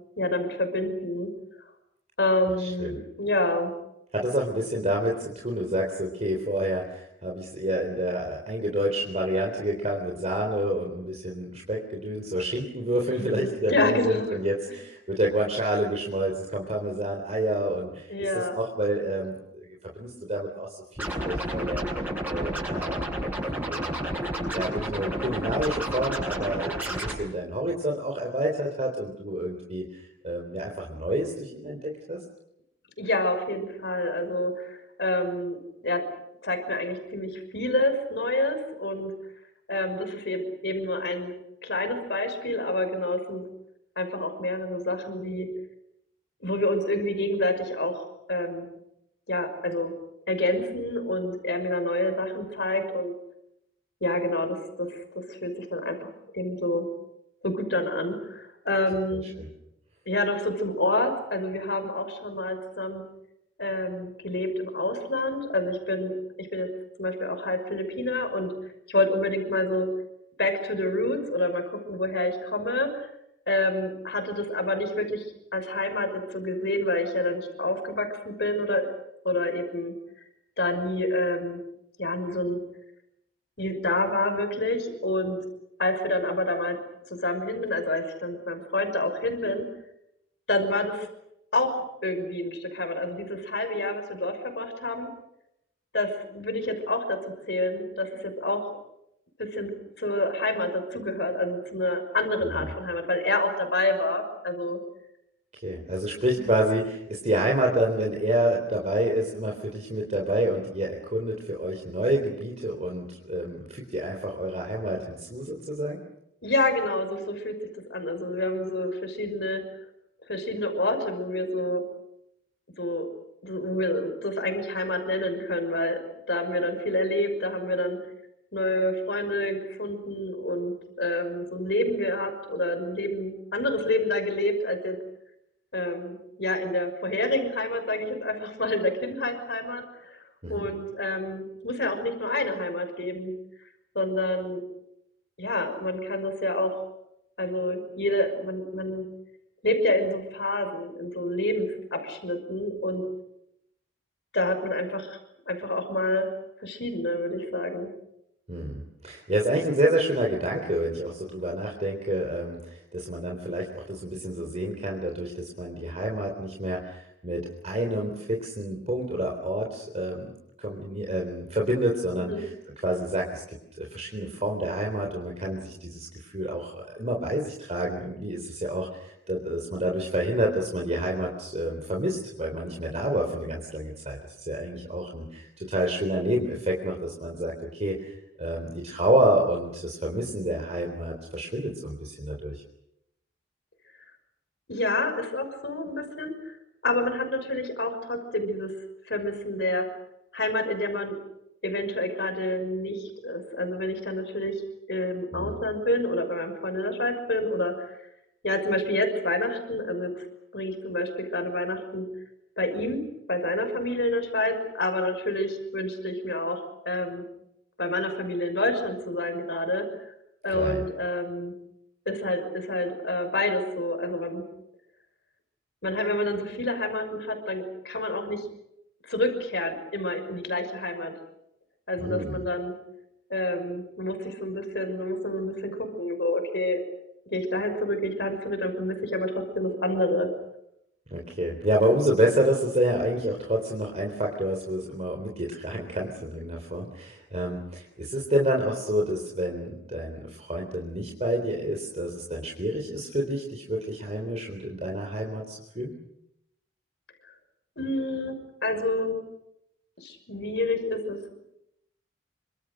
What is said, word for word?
ja, damit verbinden. Ähm, Schön. ja. Hat das auch 'n bisschen damit zu tun du sagst: „Okay, vorher habe ich's eher in der eingedeutschten Variante gekannt mit Sahne und 'n bisschen Speckgedöns oder Schinkenwürfeln vielleicht, die da Ja, drin sind und genau. jetzt wird der Guanciale geschmolzen, es kommt Parmesan, Eier und ist das Ja. auch weil, ähm verbindest du damit auch so viel vielleicht eure eure, ähm, ja, nicht nur kulinarische Form, aber so 'n bisschen deinen Horizont auch erweitert hat und du irgendwie, ähm, ja, einfach Neues durch ihn entdeckt hast? Ja, auf jeden Fall. Also, ähm, er zeigt mir eigentlich ziemlich vieles Neues und, ähm, das ist eben eben nur ein kleines Beispiel, aber genau, es sind einfach auch mehrere Sachen, die wo wir uns irgendwie gegenseitig auch, ähm, ja, also, ergänzen und er mir dann neue Sachen zeigt und ja, genau, das das das fühlt sich dann einfach eben so so gut dann an. Super Ähm, schön. ja, noch so zum Ort. Also, wir haben auch schon mal zusammen, ähm, gelebt im Ausland. Also, ich bin ich bin jetzt zum Beispiel auch halb Philippiner und ich wollte unbedingt mal so back to the roots oder mal gucken, woher ich komme, ähm, hatte das aber nicht wirklich als Heimat jetzt so gesehen, weil ich ja da nicht aufgewachsen bin oder oder eben da nie, ähm ja, nie so 'n nie da war wirklich. Und als wir dann aber da mal zusammen hin bin, also, als ich dann mit meinem Freund da auch hin bin, dann war das auch irgendwie 'n Stück Heimat. Also, dieses halbe Jahr, was wir dort verbracht haben, das würde ich jetzt auch dazu zählen, dass es jetzt auch bisschen zur Heimat dazugehört, also, zu 'ner anderen Art von Heimat, weil er auch dabei war. Also Okay, also, sprich quasi, ist die Heimat dann, wenn er dabei ist, immer für dich mit dabei und ihr erkundet für euch neue Gebiete und, ähm, fügt ihr einfach eure Heimat hinzu sozusagen? Ja, genau, so so fühlt sich das an. Also, wir haben so verschiedene verschiedene Orte, wo wir so so so wo wir das eigentlich Heimat nennen können, weil da haben wir dann viel erlebt, da haben wir dann neue Freunde gefunden und, ähm, so 'n Leben gehabt oder 'n Leben anderes Leben da gelebt als jetzt, ähm, ja, in der vorherigen Heimat, sage ich jetzt einfach mal, in der Kindheitsheimat. Mhm. Und, ähm, es muss ja auch nicht nur eine Heimat geben, sondern ja, man kann das ja auch also, jede man man lebt ja in so Phasen, in so Lebensabschnitten und da hat man einfach einfach auch mal verschiedene, würde ich sagen. Mhm. Ja, ist eigentlich 'n sehr, sehr schöner Gedanke, wenn ich auch so drüber nachdenke, ähm, dass man dann vielleicht auch das 'n bisschen so sehen kann, dadurch, dass man die Heimat nicht mehr mit einem fixen Punkt oder Ort, ähm, kombini ähm, verbindet, sondern Mhm. quasi sagt, es gibt, äh, verschiedene Formen der Heimat und man kann sich dieses Gefühl auch immer bei sich tragen. Irgendwie ist es ja auch, da dass man dadurch verhindert, dass man die Heimat, ähm, vermisst, weil man nicht mehr da war für 'ne ganz lange Zeit. Das ist ja eigentlich auch 'n total schöner Nebeneffekt noch, dass man sagt: „Okay, ähm, die Trauer und das Vermissen der Heimat verschwindet so 'n bisschen dadurch.“ Ja, ist auch so 'n bisschen, aber man hat natürlich auch trotzdem dieses Vermissen der Heimat, in der man eventuell grade nicht ist. Also, wenn ich dann natürlich im Mhm. Ausland bin oder bei meinem Freund in der Schweiz bin oder ja, zum Beispiel jetzt Weihnachten also, jetzt bringe ich zum Beispiel grade Weihnachten bei ihm, bei seiner Familie in der Schweiz, aber natürlich wünschte ich mir auch, ähm, bei meiner Familie in Deutschland zu sein grade. Äh, Klar. und, ähm, ist halt ist halt, äh, beides so. Also, man man hat wenn man dann so viele Heimaten hat, dann kann man auch nicht zurückkehren immer in die gleiche Heimat. Also, dass man Mhm. dann ähm, man muss sich so 'n bisschen man muss dann so 'n bisschen gucken, so: „Okay, gehe ich dahin zurück, gehe ich dahin zurück, dann vermisse ich aber trotzdem das andere.“ Okay. Ja, aber umso besser, dass du's ja eigentlich auch trotzdem noch einen Faktor hast, wo du's immer mit dir tragen kannst in irgendeiner Form. Ähm, ist es denn dann auch so, dass, wenn dein Freund dann nicht bei dir ist, dass es dann schwierig ist für dich, dich wirklich heimisch und in deiner Heimat zu fühlen? Hm, also, schwierig ist es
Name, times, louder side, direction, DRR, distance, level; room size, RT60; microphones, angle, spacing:
voice 1, 0.2-1.3 2.2-3.7 13.2-14.4 14.7-14.8 18.1-18.6 33.0-36.0 36.4-39.1 39.7-41.3 41.6-43.4 44.0-45.5 46.4-48.0 48.3-48.7 49.3-49.9 50.3-53.1 54.0-56.1 56.3-56.9 57.4-59.3 60.1-63.0 63.6-66.7 67.0-68.5 68.9-69.9 70.4-73.1 73.5-75.3 75.5-78.9 79.2-79.9 80.6-81.6 82.0-82.6 83.6-85.4 85.8-86.8 87.1-89.6 90.5-91.1 91.5-95.1 95.9-97.2 97.5-98.7 99.4-99.7 100.0-104.8 106.4-106.5 116.4-117.5 117.9-119.6 120.3-121.8 122.8-123.1 123.4-126.0 126.3-128.0 128.5-135.0 135.7-140.2 140.5-143.3 143.9-144.6 145.4-146.8 147.4-149.0 149.6-153.1 154.3-155.2 155.5-156.3 156.6-157.9 172.1-172.5 194.7-196.6 196.8-198.7 199.1-199.9 200.3-201.1 201.6-204.6 204.9-207.9 208.4-210.2 210.5-212.0 212.6-213.0 213.3-217.2 217.8-219.9 220.4-221.5 222.1-224.4 225.8-228.4 229.1-231.1 231.9-232.7 233.3-236.8 237.3-240.3 257.8-258.3 258.6-259.2 260.0-261.3, left 1 dB, 70° left, 7 dB, 6.0 m, -28 dB
voice 2, 2.6-2.9 4.1-21.8 22.3-24.1 24.5-32.2 59.4-59.5 102.4-102.6 105.6-116.0 140.4-140.7 158.5-170.3 170.6-172.5 172.8-173.4 173.8-188.1 188.4-192.6 205.3-205.6 220.5-220.8 232.0-232.4 241.1-255.9, right 1 dB, 40° right, 2 dB, 3.9 m, -28 dB
Scratching (performance technique), 21.0-27.1, right 1 dB, 10° right, 7.6 m, -31 dB
28.0 x 26.0 x 6.6 m, 0.79 s
head